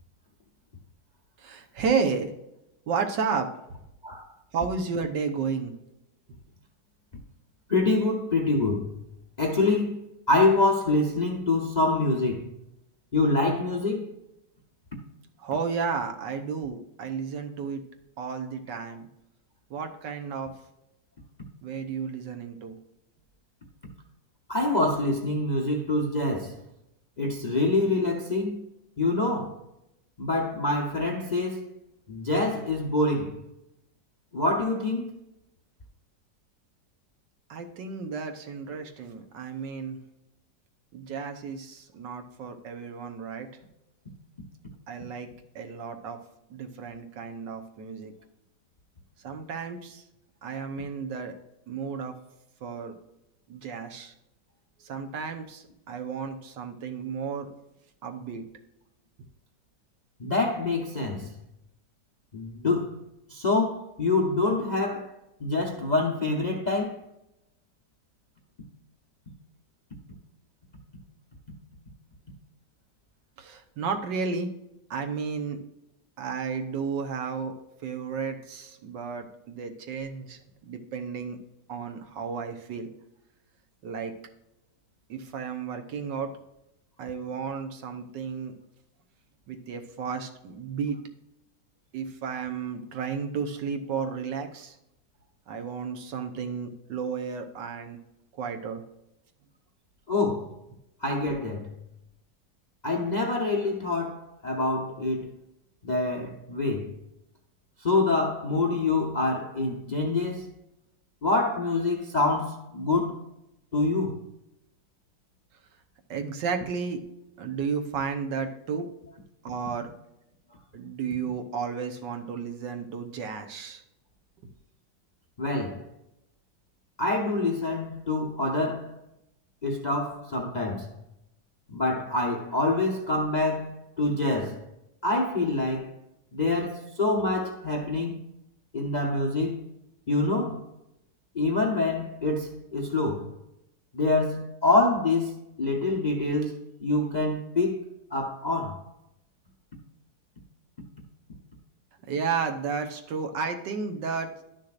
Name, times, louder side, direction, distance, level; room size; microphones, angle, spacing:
voice 1, 1.4-2.3 2.9-3.8 4.5-5.7 15.4-17.8 18.2-19.1 19.7-20.5 21.6-22.7 37.5-40.0 40.9-43.5 44.9-45.3 45.5-46.2 46.5-48.1 49.2-50.0 50.4-51.3 51.7-52.2 52.6-53.0 53.5-54.1 54.8-57.5 58.0-58.4 73.4-74.5 74.9-75.6 76.2-77.6 77.8-81.4 81.7-82.9 83.8-84.1 85.1-86.3 87.0-88.5 89.5-91.0 91.9-94.8 95.5-98.0 98.4-98.8 116.1-117.0 117.4-118.9 119.4-119.9 120.7-123.8 152.1-154.3, right 5 dB, 80° right, 1.6 m, -32 dB
voice 2, 7.7-8.9 9.4-12.5 13.1-14.1 24.5-26.6 27.2-28.6 29.0-29.6 30.2-31.7 32.1-33.4 34.3-35.2 60.2-61.3 62.3-63.0 63.3-67.0 100.1-100.6 101.0-101.7 102.8-105.3 105.8-107.0 107.8-110.5 111.2-113.2 113.7-114.2 125.4-125.8 127.0-129.0 129.6-130.9 131.7-134.7 135.0-135.9 136.3-138.2 138.7-139.6 140.1-140.6 141.3-143.3 143.9-147.9 148.1-148.8, left 2 dB, 40° left, 0.6 m, -26 dB
11.5 x 6.4 x 2.5 m
omnidirectional pair, 1.9 m